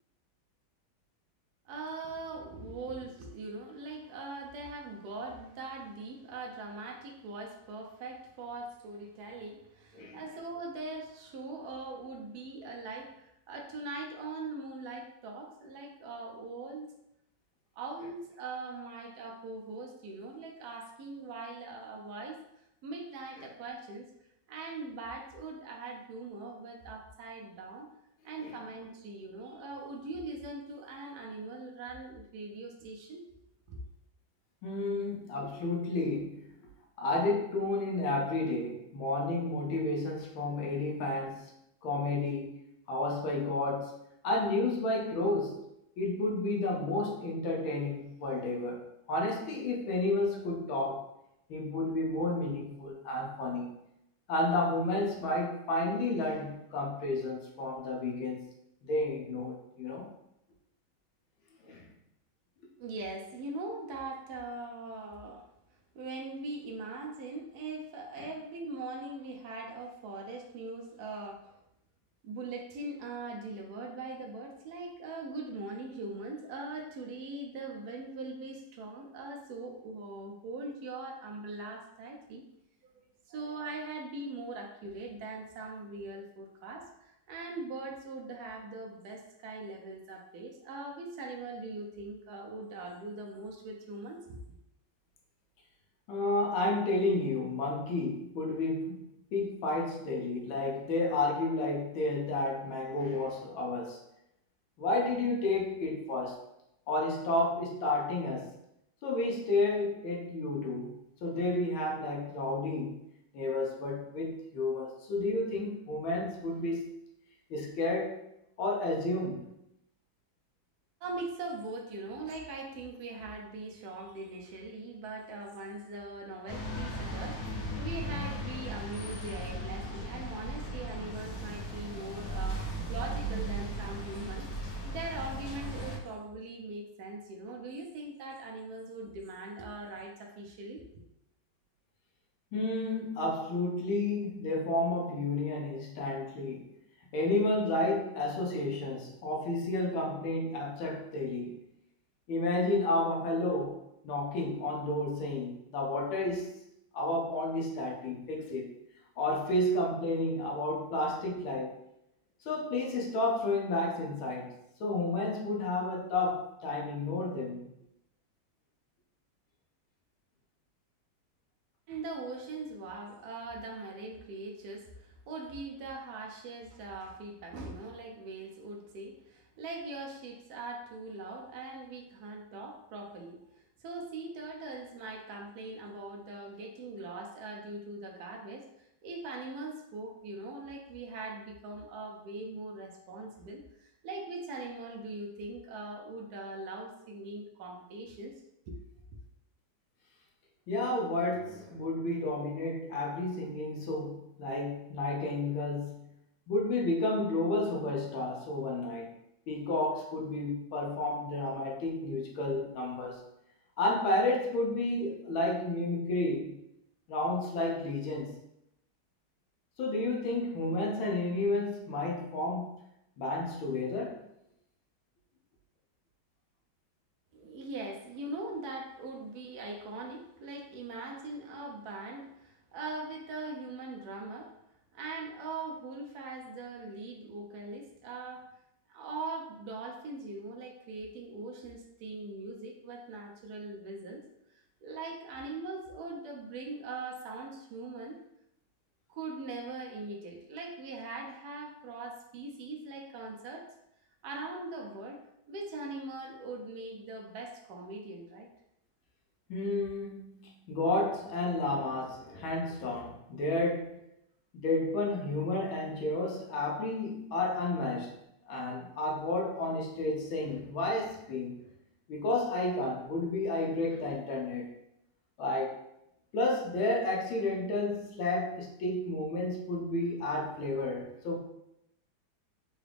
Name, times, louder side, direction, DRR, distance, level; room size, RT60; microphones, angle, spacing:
voice 1, 1.7-16.9 17.8-24.1 24.5-27.9 28.2-33.2 33.7-33.8 62.8-65.5 65.9-71.5 72.2-82.4 83.3-94.4 121.0-141.0 171.9-198.3 198.7-198.8 227.3-234.5 234.9-238.5 238.9-244.2 244.8-248.2 249.1-253.7 254.2-255.2 255.5-258.5 261.1-261.2, right 2 dB, 75° right, 0 dB, 0.9 m, -41 dB
voice 2, 34.6-36.5 37.0-41.5 41.8-42.6 42.9-43.9 44.2-45.6 46.0-48.8 49.1-51.1 51.5-53.7 54.3-58.4 58.9-60.1 61.6-61.9 96.1-104.0 104.8-106.4 106.9-108.5 109.0-113.0 113.3-116.9 117.5-118.2 118.6-119.5 142.5-146.7 147.1-151.5 152.3-153.8 154.0-156.5 156.9-158.7 159.2-161.8 162.4-164.5 164.8-167.6 200.7-206.1 206.5-209.1 209.5-213.2 213.8-216.6 217.1-218.4 219.8-222.7 223.2-224.2 259.5-264.0 264.5-268.1 268.5-271.6 272.1-274.7 275.4-275.8 276.3-281.4, left 2 dB, 90° left, 0 dB, 1.5 m, -31 dB
sound 1, 126.5-136.0, right 1 dB, 60° left, 1.1 m, -37 dB
3.9 x 2.3 x 3.3 m, 0.82 s
omnidirectional pair, 2.2 m